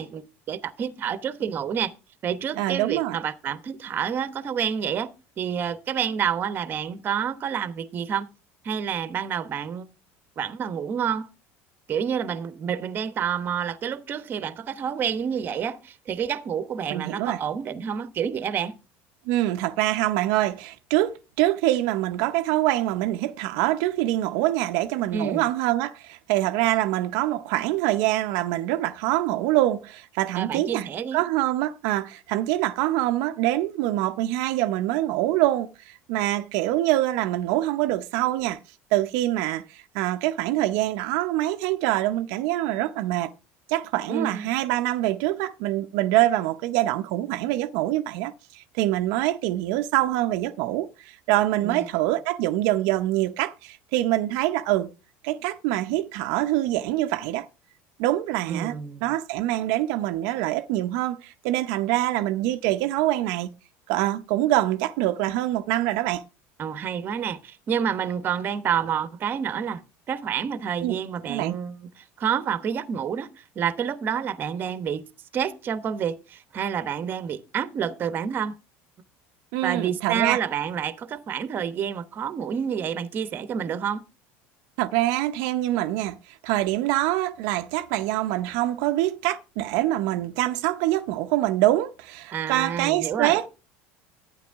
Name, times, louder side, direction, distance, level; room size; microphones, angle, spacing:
voice 1, 0.0-1.9 2.2-5.1 5.4-8.3 8.6-9.9 10.4-11.3 11.9-18.7 25.1-25.4 30.3-31.2 44.1-44.5 51.6-51.9 58.5-59.1 66.6-69.8 70.1-75.0 75.3-78.6 79.6-84.0 92.3-93.4, right 8 dB, 35° right, 1.0 m, -29 dB
voice 2, 2.6-3.2 16.9-17.4 19.3-38.6 38.9-43.3 43.7-54.9 55.2-57.5 58.0-58.7 59.0-63.5 63.9-66.2 70.8-71.0 71.3-71.6 79.5-80.4 84.8-93.5, right 15 dB, 70° right, 0.6 m, -25 dB
11.5 x 9.7 x 3.5 m
cardioid pair, 140°, 6 cm